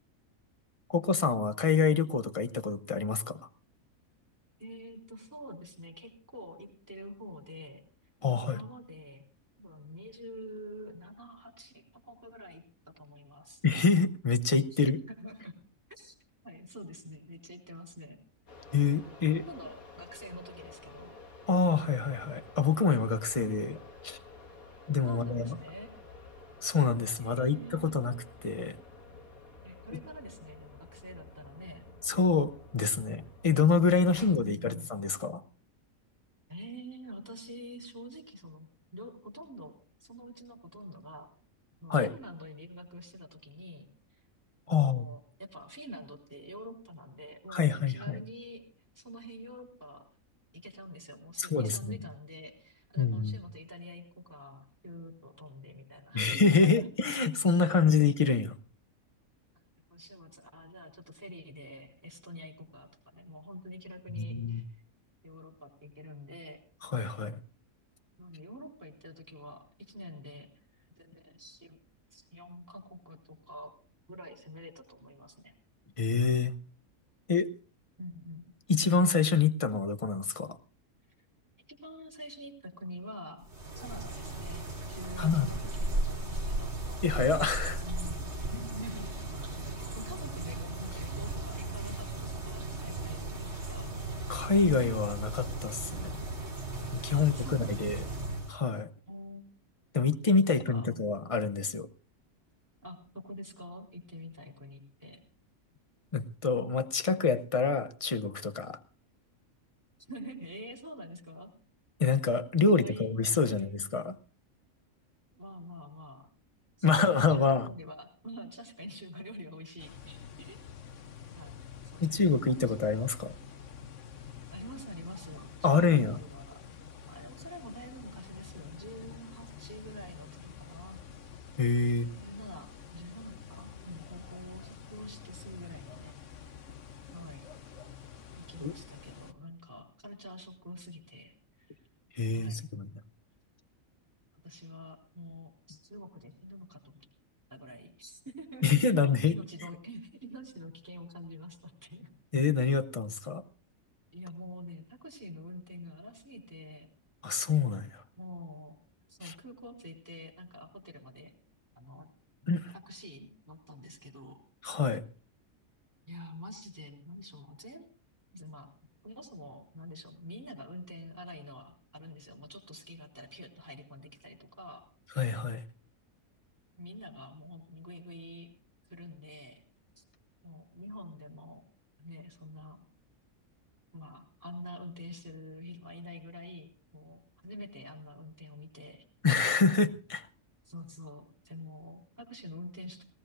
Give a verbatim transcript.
ココさんは海外旅行とか行ったことってありますか？えーと、そうですね。結構行ってる方で、あ、はい。今まで多分にじゅうなな、はちカ国ぐらい行ったと思います。え、めっちゃ行ってる。はい、そうですね。めっちゃ行ってますね。え、え、ほとんど学生の時ですけど。ああ、はいはいはい。あ、僕も今学生で、でもまだ、そうなんですね。そうなんです。まだ行ったことなくて。え、これからですね。でも学生だったらね。そうですね。え、どのぐらいの頻度で行かれてたんですか？えー、私、正直、その、りょほとんど、そのうちのほとんどが、まあはい。フィンランドに留学してた時に、あああ、の、やっぱフィンランドってヨーロッパなんで、はいもう気軽はいはい。にその辺ヨーロッパ行けちゃうんですよ。もう数そうですね。に、さんじかんで、あ、じゃあ今週うん。末イタリア行こうか、ヒューッと飛んでみたいな。えへそんな感じで行けるんや。今週末、あ、じゃあちょっとフェリーでエストニア行こうかとかね、もう本当に気楽にうんヨーロッパって行けるんで、はいはい。なんでヨーロッパ行ってる時はいちねんで全然よんカ国とかぐらい攻めれたと思いますね。えええ、うんうん。一番最初に行ったのはどこなんですか？一番最初に行った国はカナダですね。きゅうねんカナダ。めに行ったんですけど、え、早っ。うん。家族で旅行とか行かれたんですか？海外旅行とか。海外はなかったっすね。基本あ、そう国なんですね。内で。はい。おー、でも行ってみたい国とかなんか、はあるんですよ。あ、どこですか？行ってみたい国って。えっと、まあ、近くやったら中国とか。ええー、そうなんですか？え、なんか料理とか美味しそうじゃないですか。まあまあまあ、まあまあそうですね。中華料ま理は、まあ確かに中華料理は美味しいし、はい。そうあ。中いう国行ったことあり感じ。ますか？あります、あります。あ、あ中華料るんや。理は。まあでもそれもだいぶ昔ですよ。じゅうはちぐらいの時かな。へえ。じゅうなな、じゅうななか。うん、高校を卒業してすぐぐらいにね。はい。行きましたけど、なんかカルチャーショックすぎて、へえ、はい。そうなんだ。私はもう中国で死ぬのかと思ったぐらいえ、なんで？命の、命の危険を感じましたっていう。え、何があったんですか？いやもうね、タクシーの運転が荒すぎて、あ、そうなんや。もう、そう、空港着いて、なんかホテルまで、あの、タクシー乗ったんですけど、はい。いや、マジで、なんでしょう、全、まあ、そもそも、なんでしょう、みんなが運転荒いのはあるんですよ。もうちょっと隙があったらピュッと入り込んできたりとか、はいはい。みんながもう本当にグイグイ来るんで、もう日本でもね、そんな、まあ、あんな運転してる人はいないぐらい、もう初めてあんな運転を見て、そうそう。でも、タクシーの運転手とか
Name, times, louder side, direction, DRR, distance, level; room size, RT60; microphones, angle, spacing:
voice 1, 0.9-3.4 8.2-8.6 13.6-15.0 18.7-19.5 21.5-24.2 24.9-25.5 26.6-28.2 28.4-28.8 32.0-35.4 41.9-42.1 44.7-45.1 47.5-48.2 51.4-52.0 53.0-53.4 56.1-58.5 64.1-64.6 66.8-67.4 76.0-76.5 77.3-77.5 78.7-80.6 85.2-85.5 87.0-87.8 94.3-96.2 96.9-98.0 98.5-98.9 99.9-101.9 106.1-108.8 112.0-114.2 116.8-117.7 122.0-123.3 125.6-126.2 131.6-132.1 138.6-138.7 142.1-142.9 148.6-149.4 152.3-153.4 157.2-158.0 159.2-159.3 162.5-162.7 164.6-165.0 175.2-175.6 189.2-190.3, left 5 dB, 30° left, 9 dB, 0.7 m, -27 dB
voice 2, 4.6-7.8 8.4-9.2 9.6-13.6 15.2-15.5 15.9-16.2 16.4-18.2 19.5-21.2 25.0-25.9 27.2-28.1 29.6-31.8 34.2-35.0 36.5-39.7 40.0-41.3 41.8-43.9 44.1-44.2 44.7-48.6 49.0-50.0 50.5-56.9 57.5-58.0 59.9-64.6 65.2-66.6 68.2-70.5 70.7-71.8 72.1-73.7 74.1-75.5 78.0-78.5 81.7-83.5 83.8-86.7 87.8-89.1 89.9-93.9 97.1-98.3 99.1-99.5 100.5-101.0 102.8-105.2 110.0-111.5 112.6-113.8 115.3-116.3 116.8-120.6 121.3-121.6 121.9-122.9 124.5-126.6 127.1-131.0 132.1-136.5 137.1-137.5 138.4-141.3 141.6-141.8 142.3-142.6 144.4-147.0 147.5-148.9 149.3-152.1 154.1-156.9 158.2-158.8 159.1-161.3 161.8-162.1 162.7-164.4 166.1-167.9 168.3-168.7 169.0-174.9 176.8-178.5 178.9-179.6 180.0-180.1 180.4-181.6 182.0-182.8 183.9-189.0 190.7-193.0, left 1 dB, 10° right, 0 dB, 3.7 m, -46 dB
sound 1, 18.5-34.4, left 3 dB, 80° left, 2.4 m, -51 dB
sound 2, 83.4-98.5, right 2 dB, 50° right, 3.3 m, -36 dB
sound 3, 119.8-139.3, left 7 dB, 65° left, 1.2 m, -48 dB
19.0 x 19.0 x 2.6 m, 0.39 s
omnidirectional pair, 1.5 m